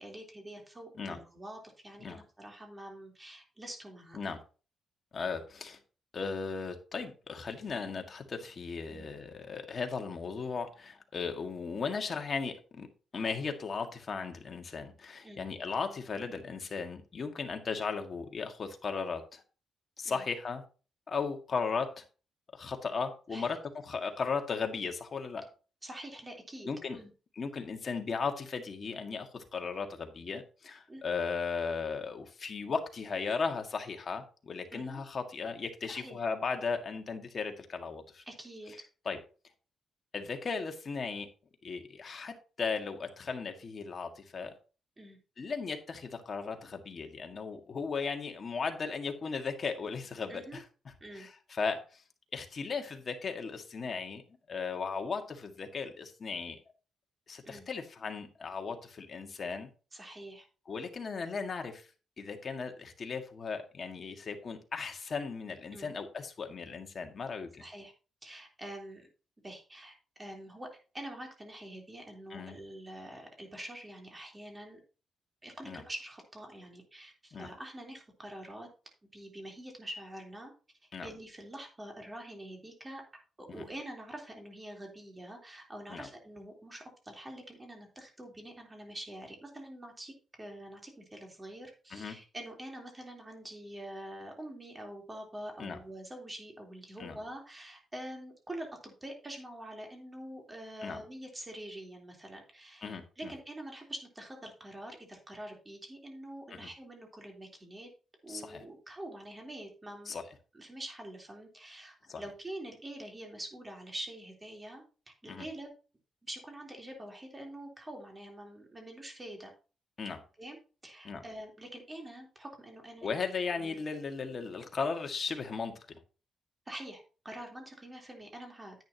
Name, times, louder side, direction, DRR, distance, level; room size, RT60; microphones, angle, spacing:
voice 1, 0.0-4.2 8.9-9.1 15.2-15.4 20.0-20.3 23.3-23.6 25.8-27.1 30.9-31.0 34.7-35.0 35.8-36.2 38.3-38.7 45.0-45.2 50.3-50.6 51.0-51.3 57.4-57.7 59.9-60.4 65.7-65.9 67.6-67.9 68.2-69.1 69.4-70.7 70.9-74.8 75.4-78.7 79.1-80.5 81.0-83.0 83.4-107.9 108.2-110.1 110.5-114.8 115.2-115.7 116.2-119.5 120.4-120.6 120.8-123.2 123.5-123.8 126.6-128.8, right 1 dB, 20° right, 1 dB, 3.5 m, -45 dB
voice 2, 5.1-5.8 6.1-12.9 13.1-19.4 20.0-20.6 21.1-22.0 22.5-25.5 26.6-27.0 27.3-38.2 39.0-39.2 40.1-41.3 41.6-44.5 45.4-50.6 51.1-52.0 52.3-54.2 54.5-56.6 57.3-59.7 60.7-61.9 62.2-67.6 72.3-72.6 75.6-75.8 77.3-77.5 80.9-81.1 83.5-83.6 85.9-86.1 91.9-92.2 95.6-95.8 97.0-97.2 100.8-101.0 102.8-103.3 106.5-106.7 108.3-108.6 110.0-110.2 112.1-112.2 115.3-115.5 120.0-120.2 121.0-121.2 123.0-126.0, left 5 dB, 45° left, 4 dB, 1.8 m, -36 dB
10.0 x 9.2 x 2.9 m, 0.35 s
cardioid pair, 95°, 0 cm